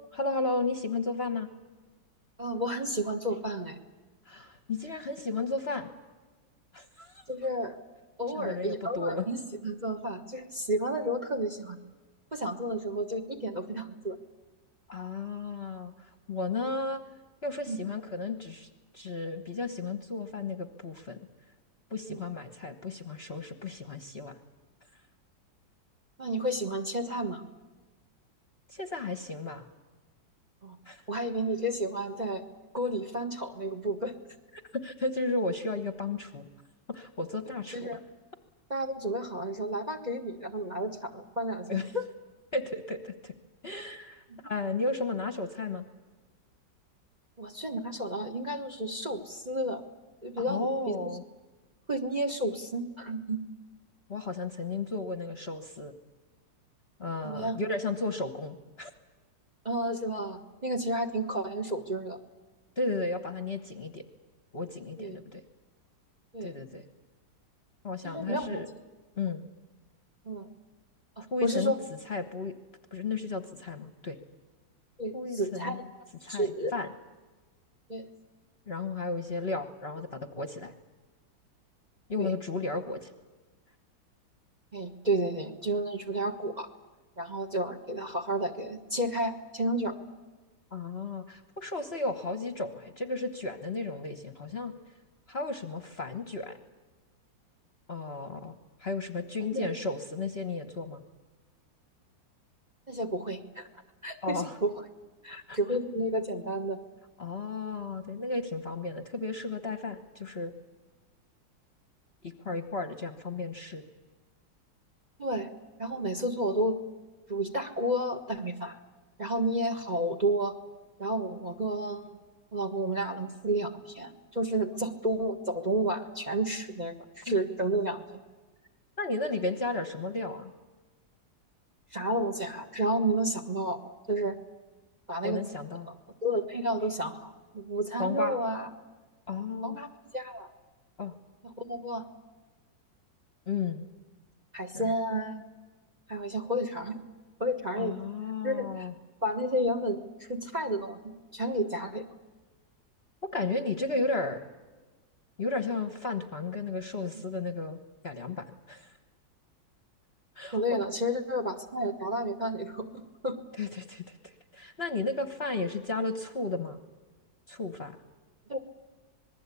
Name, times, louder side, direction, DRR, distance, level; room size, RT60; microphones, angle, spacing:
voice 1, 0.1-1.5 4.3-5.9 6.7-7.2 8.4-9.2 14.9-17.0 17.4-21.2 21.9-24.4 28.7-29.7 30.8-31.0 34.7-36.5 36.9-38.0 41.7-41.9 42.5-43.3 43.6-45.8 50.4-51.2 54.1-55.9 57.0-58.9 62.8-64.0 64.5-65.4 66.4-66.8 67.8-68.7 69.2-69.4 71.3-71.7 72.1-72.5 72.9-74.2 75.1-75.8 76.2-76.9 78.7-80.7 82.1-83.1 90.7-94.7 95.3-96.6 97.9-101.0 104.2-104.5 105.5-105.6 107.2-110.5 112.2-113.8 127.3-127.4 129.0-130.5 135.2-135.9 138.0-138.4 139.3-139.8 141.0-141.1 143.5-143.9 144.7-144.9 147.8-148.9 153.3-154.4 155.4-157.8 158.0-158.9 160.4-160.8 163.5-166.8 167.5-168.0, left 3 dB, 35° left, 8 dB, 1.3 m, -34 dB
voice 2, 2.4-3.8 7.3-7.8 8.2-11.8 12.3-14.2 17.7-17.8 22.1-22.2 26.2-27.4 30.6-30.8 31.1-32.4 32.7-34.1 37.7-38.0 38.7-42.0 44.3-44.4 47.4-49.8 50.2-51.1 51.9-53.4 57.2-57.6 59.6-62.2 65.0-65.2 66.3-66.5 68.0-68.6 70.2-70.5 71.2-71.8 75.0-75.8 76.3-76.7 77.9-78.1 82.2-82.3 84.7-86.7 87.2-89.9 99.5-99.7 102.9-103.7 104.0-104.7 105.2-106.8 115.2-115.5 115.8-116.8 117.3-118.8 119.2-120.5 121.0-122.2 122.5-128.0 131.9-134.4 135.1-135.4 135.8-136.0 136.2-138.7 139.6-139.9 140.1-140.5 141.4-142.1 144.5-145.4 146.1-147.0 147.4-147.9 148.4-148.9 149.2-152.0 160.5-163.4 168.5-168.6, right 1 dB, 25° right, 6 dB, 1.4 m, -31 dB
26.5 x 20.5 x 8.4 m, 1.3 s
omnidirectional pair, 2.1 m